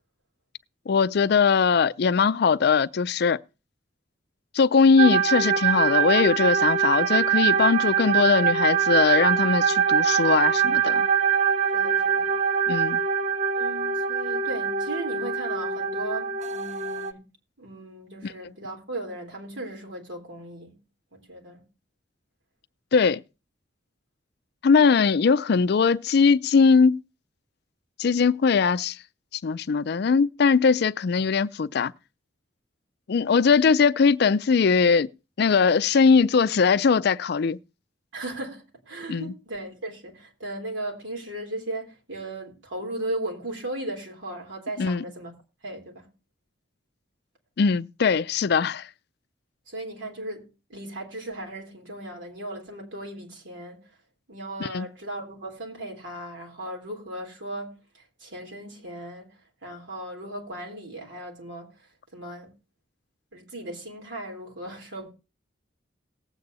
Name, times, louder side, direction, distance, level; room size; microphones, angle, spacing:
voice 1, 0.9-3.4 4.5-11.1 12.7-13.0 18.2-18.3 22.9-23.2 24.6-27.0 28.0-29.0 29.4-31.9 33.1-35.1 35.4-37.6 39.1-39.3 44.8-45.0 47.6-48.9 54.6-54.9, left 5 dB, 60° left, 0.4 m, -20 dB
sound 1, 5.0-17.1, right 7 dB, 40° right, 0.6 m, -23 dB
voice 2, 11.7-12.3 13.6-17.2 17.6-20.7 21.1-21.6 38.1-45.3 45.6-46.1 49.7-54.0 54.3-62.5 63.3-65.1, right 1 dB, 85° right, 3.4 m, -37 dB
19.0 x 8.2 x 2.6 m
head